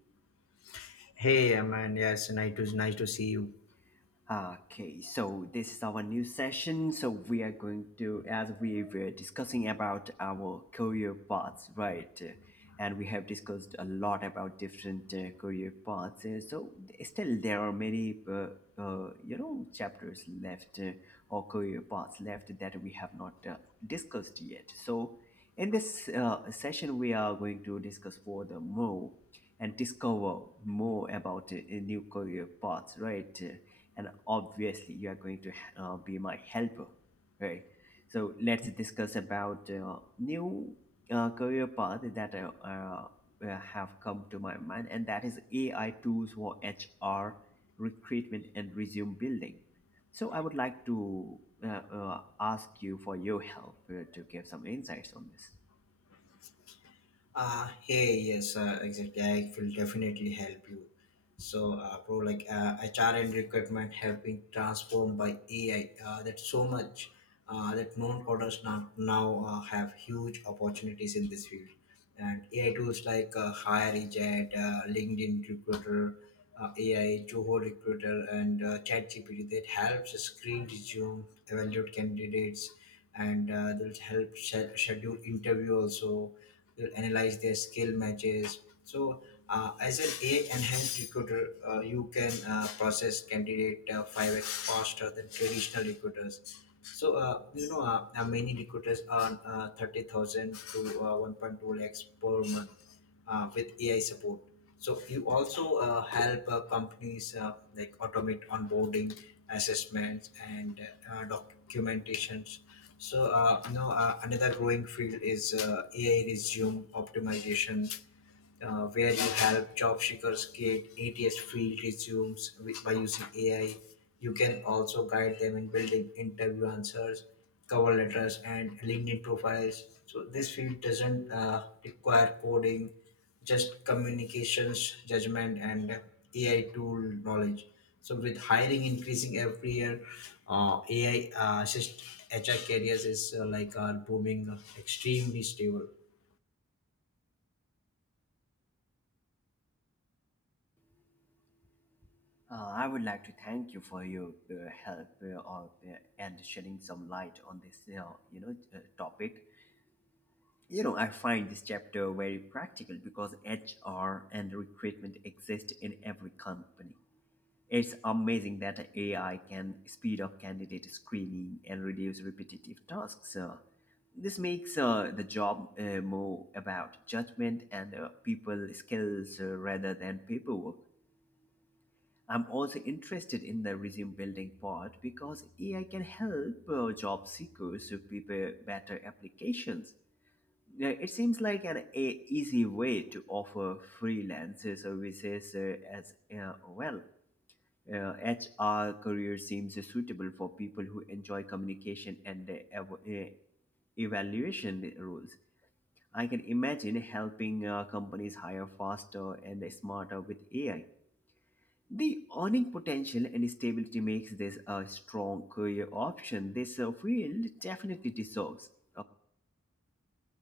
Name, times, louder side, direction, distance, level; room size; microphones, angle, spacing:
voice 1, 0.7-3.5 57.3-60.9 61.4-67.1 67.5-71.7 72.2-76.2 76.5-82.7 83.1-86.3 86.8-88.6 88.9-89.2 89.5-102.7 103.3-104.4 104.8-118.1 118.6-123.8 124.2-127.2 127.7-132.9 133.4-136.1 136.3-137.6 138.1-145.9, left 4 dB, 80° left, 0.7 m, -32 dB
voice 2, 4.3-25.1 25.6-29.1 29.6-36.9 37.4-40.7 41.1-43.1 43.4-47.3 47.8-49.6 50.1-55.5 152.5-159.7 160.7-166.9 167.7-173.6 174.1-180.7 182.3-189.9 190.7-196.0 196.3-197.0 197.9-203.3 204.0-205.4 206.1-210.8 211.9-218.7 218.9-219.0, left 1 dB, 10° left, 0.8 m, -37 dB
17.5 x 8.6 x 8.1 m
head